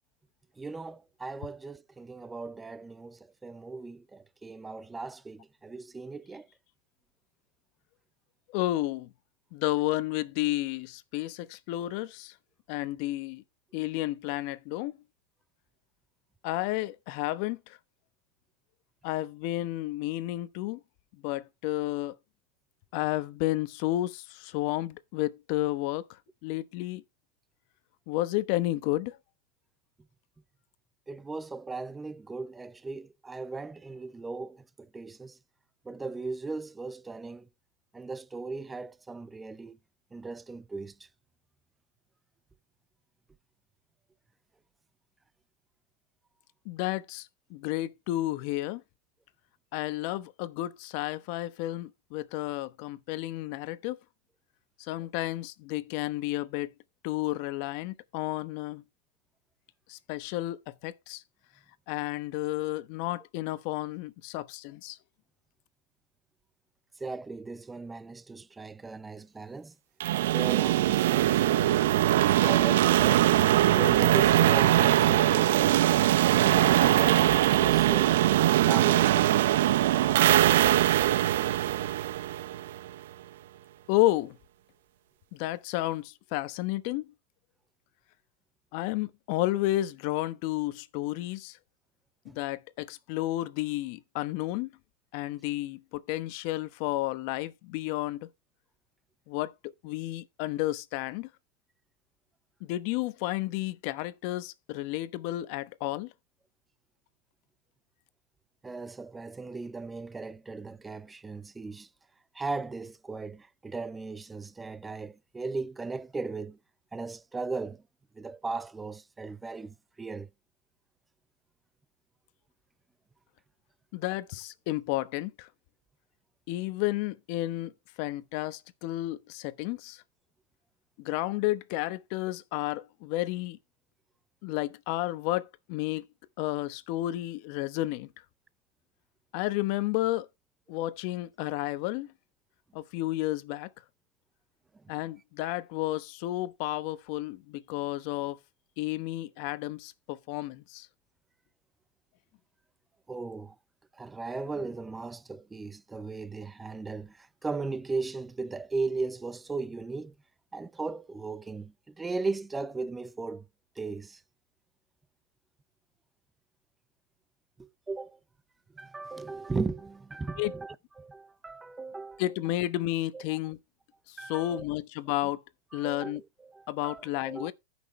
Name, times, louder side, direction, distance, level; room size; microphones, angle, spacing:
voice 1, 0.6-6.5 31.1-35.4 35.9-37.5 37.9-39.8 40.1-41.1 67.0-69.7 70.3-71.8 72.4-73.4 73.7-76.0 76.4-78.1 78.6-79.3 92.3-92.4 108.6-111.9 112.3-116.6 116.9-117.8 118.2-120.3 153.1-153.6 153.9-160.1 160.5-163.5 163.8-164.2 167.6-168.2 168.7-172.2 173.1-173.4 174.2-174.7 175.7-177.5, right 3 dB, 10° right, 0.5 m, -37 dB
voice 2, 8.5-9.1 9.5-12.3 12.7-13.4 13.7-14.9 16.4-17.8 19.0-20.8 21.2-22.2 22.9-26.0 26.4-27.0 28.1-29.2 46.6-48.8 49.7-54.0 54.8-56.7 57.0-58.8 59.9-61.2 61.9-65.0 83.9-84.4 85.3-87.1 88.7-91.6 92.2-94.7 95.1-98.3 99.3-99.5 99.8-101.3 102.6-106.1 123.9-125.5 126.5-127.7 128.0-130.0 131.0-133.6 134.4-136.1 136.4-138.1 139.3-140.3 140.7-142.1 142.7-143.7 144.9-148.4 148.8-150.9 170.4-170.5 172.2-173.6 174.1-175.4 175.7-176.2 176.7-177.5, left 17 dB, 50° left, 1.0 m, -31 dB
sound 1, 70.0-82.9, right 13 dB, 70° right, 0.6 m, -22 dB
14.5 x 6.2 x 3.2 m
supercardioid pair, 140°, 0 cm